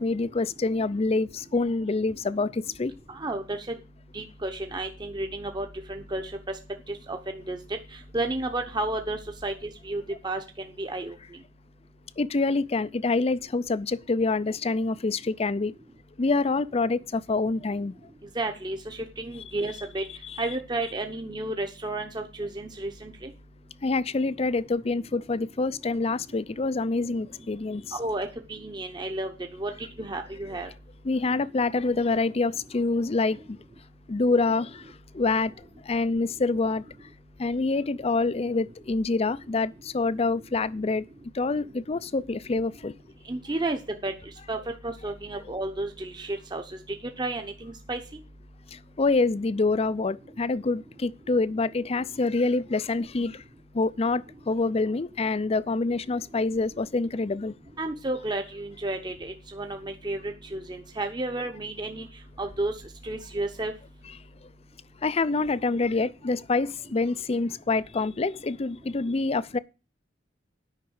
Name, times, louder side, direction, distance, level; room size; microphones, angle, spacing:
voice 1, 0.0-2.9 12.2-15.7 16.2-17.9 20.2-20.4 23.8-28.0 31.0-33.4 34.1-34.8 35.1-35.5 35.9-36.8 37.4-41.0 41.3-42.9 49.0-53.4 53.7-57.5 65.0-69.6, left 3 dB, 35° left, 0.5 m, -26 dB
voice 2, 3.1-3.6 4.1-6.2 6.9-7.6 8.1-11.1 18.4-20.0 20.4-23.3 28.0-29.7 30.0-30.7 43.3-44.1 44.5-44.6 44.8-46.6 47.2-48.0 57.8-62.1 62.4-62.7 63.0-63.7, right 2 dB, 25° right, 0.9 m, -32 dB
9.4 x 5.7 x 8.0 m
head